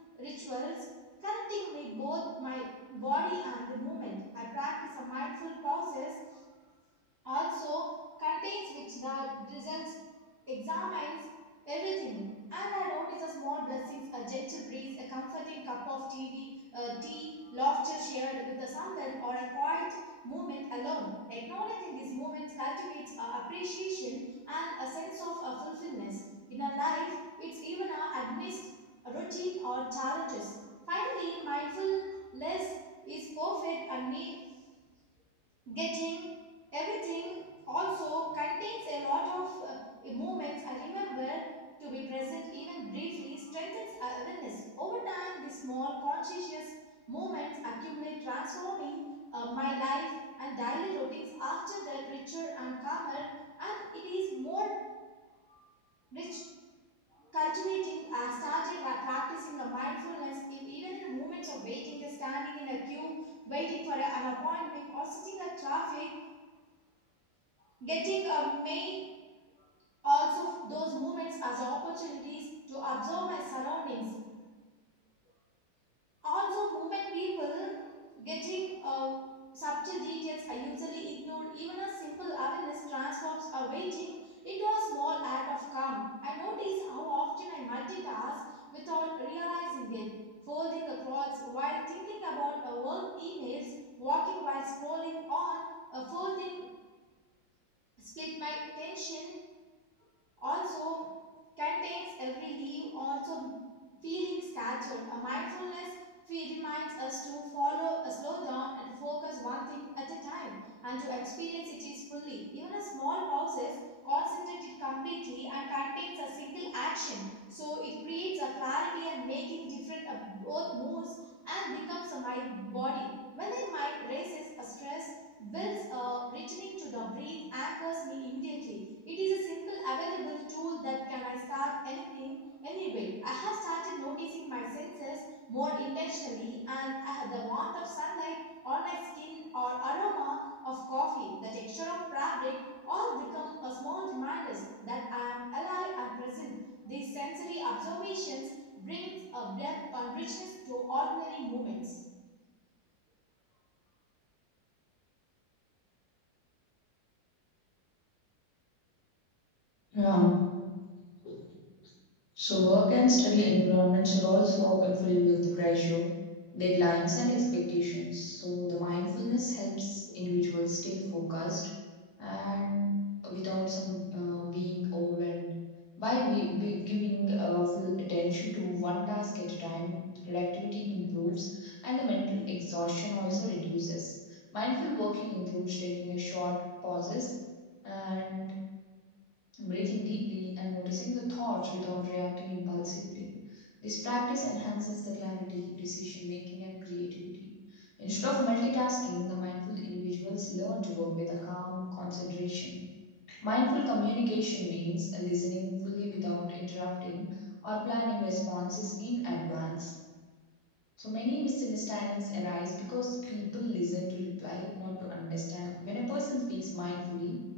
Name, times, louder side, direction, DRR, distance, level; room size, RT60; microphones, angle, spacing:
voice 1, 0.2-0.8 1.2-6.4 7.2-7.9 8.2-9.9 10.5-11.2 11.7-20.0 20.2-26.2 26.5-28.6 29.0-30.5 30.9-32.7 33.0-34.3 35.7-36.3 36.7-41.4 41.8-46.7 47.1-49.0 49.3-50.1 50.4-53.3 53.6-54.7 55.5-55.6 56.1-56.5 57.1-66.1 67.8-69.0 70.0-74.1 76.2-79.1 79.5-90.1 90.5-93.7 94.0-95.6 95.9-96.6 98.0-99.4 100.4-101.1 101.6-103.5 104.0-105.9 106.3-110.6 110.8-113.8 114.0-117.2 117.5-123.1 123.3-125.1 125.4-128.8 129.1-132.3 132.6-135.2 135.5-138.4 138.6-142.6 142.8-146.6 146.8-148.5 148.8-152.0, equal, 45° right, -9 dB, 0.9 m, -36 dB
voice 2, 159.9-160.4 161.2-161.5 162.4-166.1 166.5-171.7 172.2-175.5 176.0-186.6 186.8-187.4 187.8-188.6 189.6-202.8 203.3-209.9 211.0-217.4, left 1 dB, 60° left, -4 dB, 1.5 m, -31 dB
4.3 x 3.2 x 3.5 m, 1.4 s
omnidirectional pair, 2.1 m